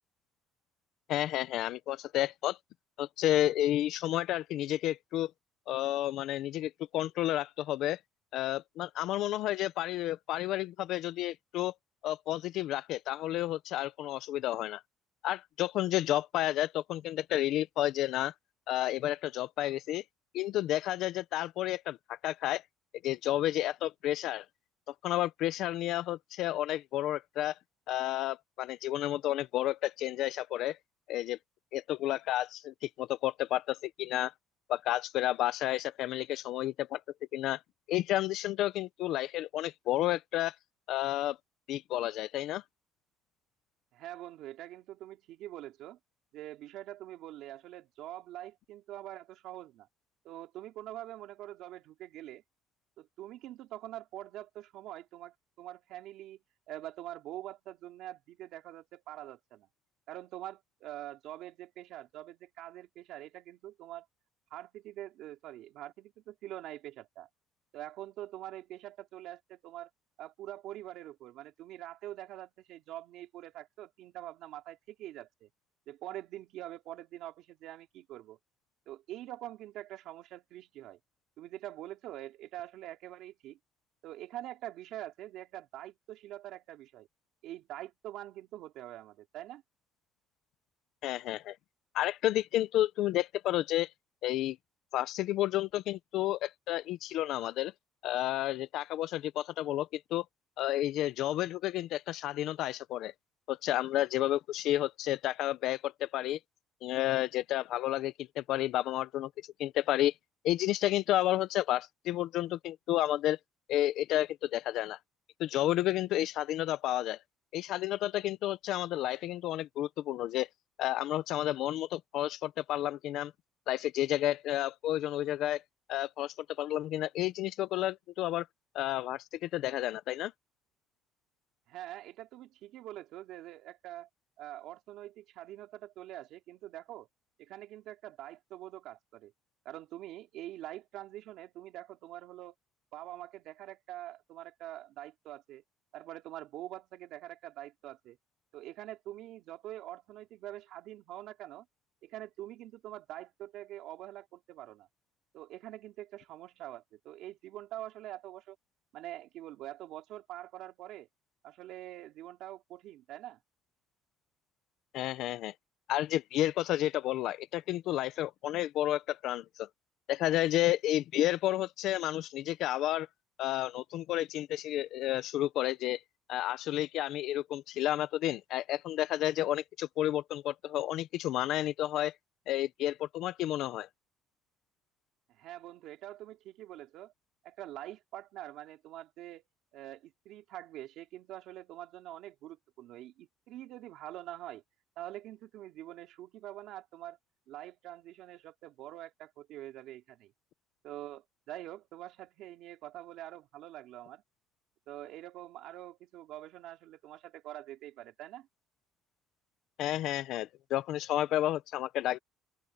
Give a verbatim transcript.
হ্যাঁ, হ্যাঁ, হ্যাঁ, আমি তোমার সাথে একমত। হচ্ছে এই সময়টা আর কি নিজেকে একটু আহ, মানে নিজেকে একটু কন্ট্রোলে রাখতে হবে। আহ, মানে আমার মনে হয় যে পারিবারিক ভাবে যদি একটু পজিটিভ রাখে তাহলে হচ্ছে আর কোনো অসুবিধা হয় না। আর যখন যে জব পাওয়া যায় তখন কিন্তু একটা রিলিফ হয় যে না, আহ, এবার একটা জব পাই গেছি। কিন্তু দেখা যায় যে তারপরে একটা ধাক্কা খায়, এই যে জবে যে এত প্রেসার, তখন আবার প্রেসার নিয়ে হচ্ছে অনেক বড় একটা আহ মানে জীবনের মধ্যে অনেক বড় একটা চেঞ্জ আসা পড়ে। এই যে এতগুলা কাজ ঠিক মতো করতে পারতেছে কিনা, বা কাজ করে বাসায় এসে ফ্যামিলিকে সময় দিতে পারতেছে কিনা, এই ট্রানজিশনটাও কিন্তু লাইফের অনেক বড় একটা আহ দিক বলা যায়, তাই না? হ্যাঁ বন্ধু, এটা কিন্তু তুমি ঠিকই বলেছো। যে বিষয়টা তুমি বললে আসলে জব লাইফ কিন্তু আবার এত সহজ না। তো তুমি কোনোভাবে মনে করো জবে ঢুকে গেলে, তো তুমি কিন্তু তখন আর পর্যাপ্ত সময় তোমার তোমার ফ্যামিলি বা তোমার বউ বাচ্চার জন্য আর দিতে দেখা যাচ্ছে পারা যাচ্ছে না। কারণ তোমার জবের যে পেশার জবের যে কাজের পেশার, এটা কিন্তু তোমার ভার্সিটিতে, সরি ভার্সিটিতে তো ছিল না এই পেশারটা। তো এখন তো তোমার এই পেশারটা চলে আসছে তোমার আহ, পুরা পরিবারের উপর। মানে তুমি রাতেও দেখা যাচ্ছে সেই জব নিয়েই পড়ে থাকছো, চিন্তা ভাবনা মাথায় থেকেই যাচ্ছে যে পরের দিন কি হবে, পরের দিন অফিসে যে আমি কি করব। তো এই রকম কিন্তু একটা সমস্যার সৃষ্টি হয়। তুমি যেটা বলেছো এ- এটা আসলে একেবারেই ঠিক। তো এখানে একটা বিষয় আছে যে একটা দায়িত্বশীলতার একটা বিষয়। এই দায়িত্ববান কিন্তু হতে হবে আমাদের, তাই না? হ্যাঁ, হ্যাঁ, হ্যাঁ। আরেকটা দিক কিন্তু তুমি দেখতে পারো যে এই ভার্সিটি পর্যন্ত কিন্তু একটা ই ছিল না আমাদের, আহ যে টাকা পয়সার যে কথাটা বলো, কিন্তু আহ, এই যে জবে ঢুকে কিন্তু একটা স্বাধীনতা এসে পড়ে। হচ্ছে আমরা যেভাবে খুশি হচ্ছে টাকা ব্যয় করতে পারি, আহ, যেটা ভালো লাগে কিনতে পারি, বাবা মার জন্য কিছু কিনতে পারি। এই জিনিসটা কিন্তু আবার হচ্ছে ভার্সিটি পর্যন্ত কিন্তু আমাদের এ- এটা কিন্তু দেখা যায় না। কিন্তু জবে ঢুকে কিন্তু এই স্বাধীনতা পাওয়া যায়। এই স্বাধীনতাটা কিন্তু হচ্ছে আমাদের লাইফে কিন্তু অনেক গুরুত্বপূর্ণ, যে আহ, আমরা হচ্ছে আমাদের মন মতো খরচ করতে পারলাম কিনা, লাইফে যে জায়গায় আহ, প্রয়োজন ওই জায়গায় আহ, খরচ করতে পারলাম কিনা, এই জিনিসগুলো কিন্তু আবার ভার্সিটিতে দেখা যায় না, তাই না? হ্যাঁ, এটা তুমি ঠিকই বলেছো যে যে একটা আহ, অর্থনৈতিক স্বাধীনতাটা চলে আসে, কিন্তু দেখো এখানে কিন্তু একটা দায়িত্ববোধও কাজ করে। কারণ তুমি এই লাইফ ট্রানজিশনে তুমি দেখো তোমার হলো বাবা মাকে দেখার একটা, তোমার একটা দায়িত্ব আছে। তারপরে তোমার বউ বাচ্চাকে দেখার একটা দায়িত্ব আছে। তো এখানে তুমি যতই অর্থনৈতিক ভাবে স্বাধীন হও না কেন, এখানে তুমি কিন্তু তোমার দায়িত্বটাকে অবহেলা করতে পারো না। তো এখানে কিন্তু একটা সমস্যাও আছে। তো এই জীবনটাও আসলে এত বছর, মানে কি বলবো, এত বছর পার করার পরে আসলে জীবনটাও কঠিন, তাই না? হ্যাঁ, হ্যাঁ, হ্যাঁ। আর যে বিয়ের কথা যেটা বললা, এটা কিন্তু লাইফের অনেক বড় একটা ট্রানজিশন। দেখা যায় যে এই বিয়ের পর হচ্ছে মানুষ নিজেকে আবার আহ, নতুন করে চিনতে শি- আহ, শুরু করে যে আসলে কি আমি এরকম ছিলাম এতদিন। এ- এখন দেখা যায় যে অনেক কিছু পরিবর্তন করতে হয়, অনেক কিছু মানায় নিতে হয় এই বিয়ের পর। তোমার কি মনে হয়? হ্যাঁ বন্ধু, এটাও তুমি ঠিকই বলেছো। একটা লাইফ পার্টনার মানে তোমার যে আহ, স্ত্রী থাকবে, সে কিন্তু আসলে তোমার জন্য অনেক গুরুত্বপূর্ণ। এই স্ত্রী যদি ভালো না হয়, তাহলে কিন্তু তুমি জীবনে সুখই পাবে না, আর তোমার লাইফ ট্রানজিশনের সবচেয়ে বড় একটা ক্ষতি হয়ে যাবে এখানেই। তো যাই হোক, তোমার সাথে এই নিয়ে কথা বলে আরো ভালো লাগলো আমার। তো এরকম আরো কিছু গবেষণা আসলে তোমার সাথে করা যেতেই পারে, তাই না? হ্যাঁ, হ্যাঁ, হ্যাঁ, তুমি যখনই সময় পাবা হচ্ছে আমাকে ডাক।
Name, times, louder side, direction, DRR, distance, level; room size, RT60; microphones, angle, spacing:
voice 1, 1.1-2.6 3.0-5.3 5.7-8.0 8.3-11.7 12.0-14.8 15.2-18.3 18.7-20.0 20.3-22.6 23.0-24.4 25.0-27.5 27.9-30.8 31.1-31.4 31.7-34.3 34.7-37.0 37.3-37.6 37.9-40.5 40.9-41.4 41.7-42.6 91.0-91.6 91.9-93.9 94.2-94.6 94.9-97.7 98.0-100.2 100.6-103.1 103.5-106.4 106.8-109.3 109.6-110.1 110.4-113.4 113.7-115.0 115.4-117.2 117.5-120.5 120.8-123.3 123.7-125.6 125.9-128.5 128.7-130.3 164.9-165.5 165.9-169.7 170.1-173.1 173.4-176.0 176.3-182.1 182.5-183.9 209.8-212.2, left 14 dB, 65° left, 0.8 m, -31 dB
voice 2, 43.9-46.0 46.3-49.9 50.2-52.4 53.0-56.4 56.7-59.7 60.1-64.1 64.5-67.3 67.7-69.9 70.2-75.5 75.9-78.4 78.9-81.0 81.4-83.6 84.0-87.1 87.4-89.6 131.7-134.1 134.4-137.1 137.4-139.3 139.7-142.5 142.9-145.6 145.9-148.2 148.5-151.7 152.0-154.9 155.3-158.6 158.9-161.1 161.4-163.4 185.3-187.1 187.4-189.4 189.7-194.6 195.0-197.2 197.5-200.3 200.8-204.2 204.9-208.5, right 14 dB, 65° right, 3.7 m, -45 dB
open air
cardioid pair, 160°, 0 cm